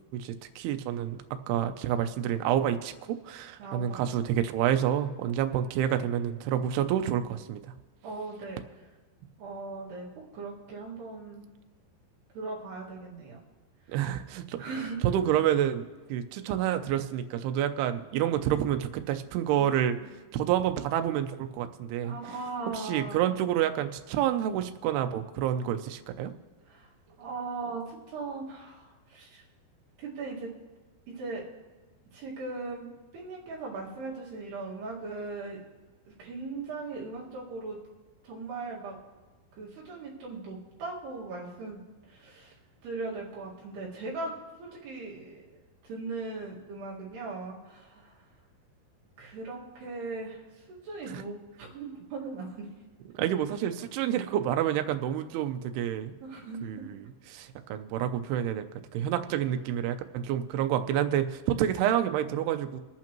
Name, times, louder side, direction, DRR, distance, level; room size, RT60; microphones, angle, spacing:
voice 1, 0.1-1.2 1.5-7.6 13.9-14.7 15.0-20.0 20.3-22.1 22.7-26.3 51.1-51.2 53.1-56.1 56.6-56.8 57.3-58.7 58.9-62.8, right 10 dB, 80° right, 7 dB, 2.4 m, -28 dB
voice 2, 3.6-4.0 8.0-8.9 9.4-11.5 12.3-13.4 13.9-14.0 14.6-15.0 20.0-20.2 22.0-23.4 26.7-26.9 27.2-29.4 30.0-30.5 31.1-31.4 32.1-35.6 36.1-37.8 38.2-39.0 39.5-42.6 42.8-48.3 49.2-52.7 56.2-56.7, right 3 dB, 65° right, -4 dB, 3.8 m, -39 dB
24.5 x 8.5 x 3.0 m, 1.2 s
omnidirectional pair, 5.2 m